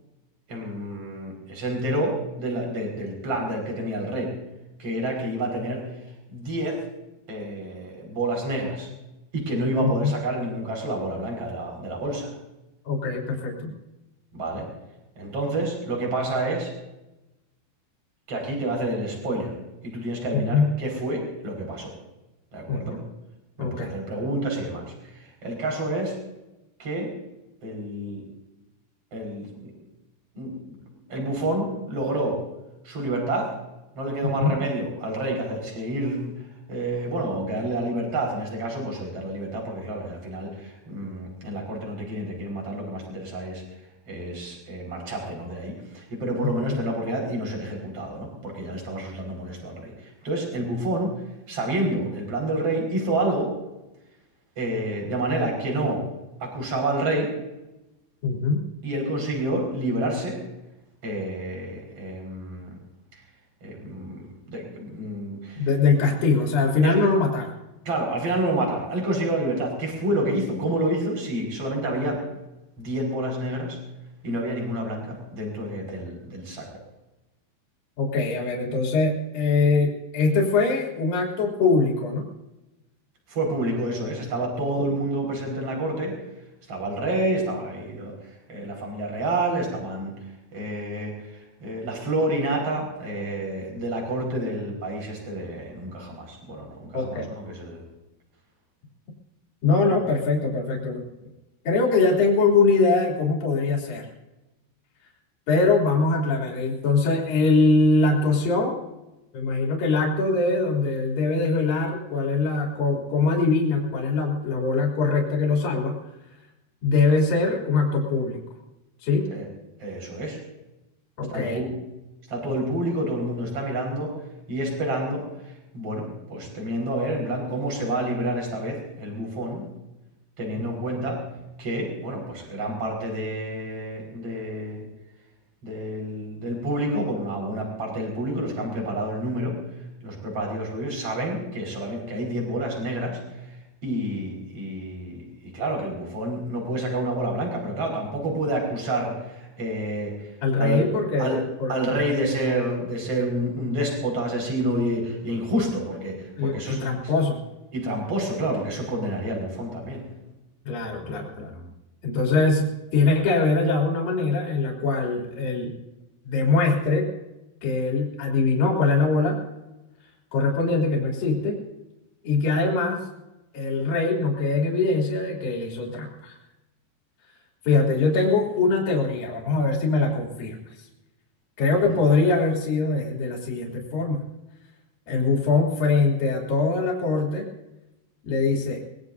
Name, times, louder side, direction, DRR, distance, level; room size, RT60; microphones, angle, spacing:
voice 1, 0.5-4.3 4.8-5.8 6.3-6.8 7.3-8.9 9.3-12.3 14.3-14.7 15.2-16.7 18.3-19.6 19.8-22.0 22.5-23.0 23.6-26.2 26.8-27.1 27.6-28.3 29.1-29.8 30.3-30.8 31.1-32.4 32.8-33.5 34.0-43.6 44.1-51.1 51.5-53.5 54.6-56.0 56.4-57.3 58.8-60.4 61.0-62.8 63.1-63.2 63.6-65.7 66.8-67.0 67.9-72.2 72.8-73.8 74.2-76.8 83.3-86.1 86.7-97.8 99.9-100.0 119.3-119.5 119.8-120.4 121.3-121.7 122.3-124.1 124.5-129.7 130.4-131.2 131.6-134.9 135.6-139.6 140.0-143.6 143.8-150.8 151.2-151.4 151.7-157.1 157.7-160.1, right 1 dB, 35° right, 1 dB, 5.9 m, -29 dB
voice 2, 12.9-13.7 20.3-20.7 22.7-23.0 23.6-23.9 34.2-34.5 46.4-46.8 58.2-58.6 65.5-67.6 78.0-82.2 84.8-84.9 96.9-97.3 99.6-101.3 101.6-104.1 105.5-108.7 109.3-116.0 116.8-118.4 119.0-119.3 121.2-121.6 130.6-130.7 150.4-151.7 156.4-157.4 160.6-161.7 162.0-162.7 162.9-165.7 166.2-167.1 167.6-169.4 170.3-171.6 172.2-173.0 173.5-176.3 177.6-180.6 181.6-184.2 185.1-187.5 188.2-188.8, left 3 dB, 55° left, -1 dB, 4.7 m, -22 dB
23.5 x 20.0 x 2.7 m, 0.98 s
omnidirectional pair, 4.9 m